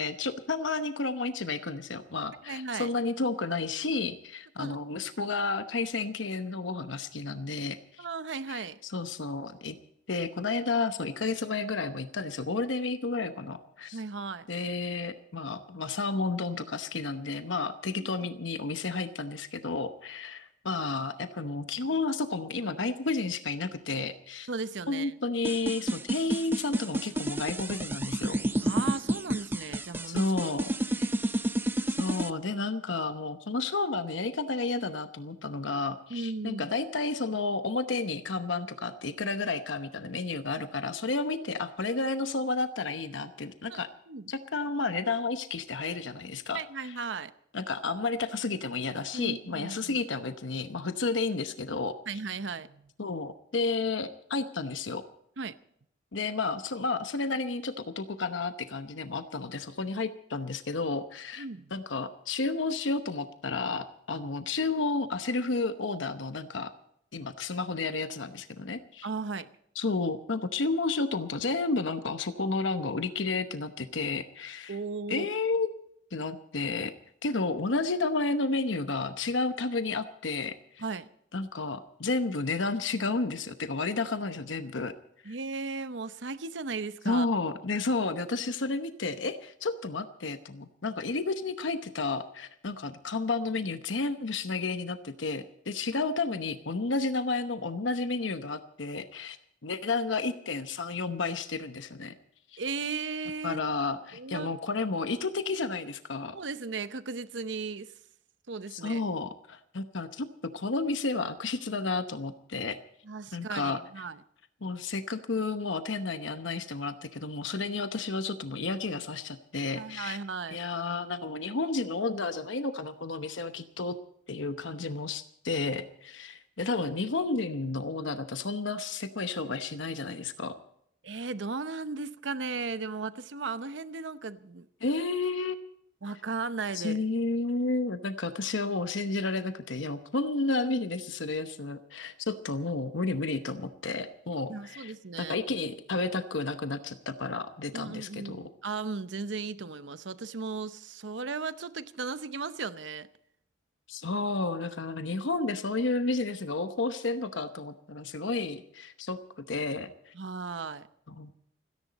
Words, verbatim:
え、ちょたまに黒門市場行くんですよ。まあ、はいはいはい。そんなに遠くないし、あの、うんうん。息子が海鮮系のご飯が好きなんで、ああ、はいはい。そうそう、行って、この間、そう、いっかげつまえぐらいも行ったんですよ。ゴールデンウィークぐらいかな。はいはい。で、まあ、まあ、サーモン丼とか好きなんで、まあ、適当にお店入ったんですけど、まあ、やっぱりもう基本あそこも今外国人しかいなくて、そうですよね。本当に、そう、店員さんとかも結構もう外国人なんですよ。ああ、そうなんですね。じゃあもう日常。そう。そう。で、なんかもうこの商売のやり方が嫌だなと思ったのが、うなんかん。大体その表に看板とかっていくらぐらいかみたいなメニューがあるから、それを見て、あ、これぐらいの相場だったらいいなって、なんかうん。若干まあ値段を意識して入るじゃないですか。はいはいはい。なんかあんまり高すぎても嫌だうん。し、まあ安すぎても別に、まあ普通でいいんですけど、はいはいはい。そう。で、入ったんですよ。はい。で、まあ、そ、まあ、それなりにちょっとお得かなって感じでもあったので、そこに入ったんですけど、うん。なんか、注文しようと思ったら、あの、注文、あ、セルフオーダーの、なんか、今、スマホでやるやつなんですけどね。ああ、はい。そう、なんか注文しようと思ったら、全部なんか、そこの欄が売り切れってなってて、えーおー。ってなって、けど、同じ名前のメニューが違うタブにあって、はい。なんか、全部値段違うんですよ。てか、割高なんですよ、全部。ええ、もう詐欺じゃないですか。そう。で、そう。で、私それ見て、え、ちょっと待って、と思って、なんか入り口に書いてた、なんか看板のメニュー全部品切れになってて、で、違うタブに同じ名前の同じメニューがあって、値段がいってんさんよんばいしてるんですよね。だかええ、ら、いやもうこれもう意図的じゃないですそうか。ですね。確実に、そうですね。そう。だからちょっとこの店は悪質だなと思って、なん確かに。か、はもうせっかくもう店内に案内してもらったけども、それに私はちょっともう嫌気がさしちゃっい。はて、いはいはい。いやー、なんかもう日本人のオーダーじゃないのかな、このお店はきっとっていう感じもして、で、多分日本人のオーダーだったらそんなせこい商売しないじゃないですか。えー、どうなんですかね。でも私もあの辺でなんか、えー、わかんないです。ちなんか私はもう信じられなくて、いや、もうこんなビジネスするやつ、ちょっともう無理無理と思って、いや、もう、そうですね。なんか一気に食べたくなくなっちゃったから出うんたんですけうんうん。ど、あ、うん、全然いいと思います。私も、それはちょっと汚すぎますよね。そう、だからなんか日本でそういうビジネスが横行してんのかと思ったらすごいショックで、はうん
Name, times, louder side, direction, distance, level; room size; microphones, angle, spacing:
voice 1, 0.0-8.1 8.5-9.8 10.1-14.0 14.5-24.5 24.9-28.4 30.1-30.7 31.9-43.9 44.3-46.9 47.5-52.0 53.0-55.0 56.1-61.4 61.7-66.7 67.1-69.1 69.8-74.8 75.1-75.7 76.1-76.9 77.2-80.8 81.3-84.9 85.2-85.3 87.0-99.4 99.6-102.1 102.5-102.6 103.4-106.4 108.7-110.3 110.5-112.8 113.3-113.8 114.6-120.2 120.5-124.0 124.3-130.6 134.8-135.6 136.7-148.5 153.9-159.2 159.5-160.1 161.1-161.4, left 3 dB, 85° left, 0.9 m, -31 dB
voice 2, 2.5-2.9 4.6-4.8 8.0-8.8 13.9-14.5 17.9-18.1 24.5-25.1 28.6-30.3 31.0-31.2 36.1-36.7 43.7-44.3 46.5-47.3 49.1-50.0 52.1-52.9 55.4-55.6 61.4-61.7 69.0-69.5 74.7-75.3 80.8-81.1 85.2-87.3 95.9-96.0 102.6-103.6 104.1-104.5 106.3-107.9 108.5-109.0 113.0-114.2 119.8-120.6 131.0-134.7 136.0-137.0 144.5-145.4 147.7-153.1 160.1-160.9, right 4 dB, 70° right, 0.8 m, -36 dB
flange fill, 25.4-32.3, right 1 dB, 10° right, 0.6 m, -30 dB
29.0 x 10.5 x 4.2 m
head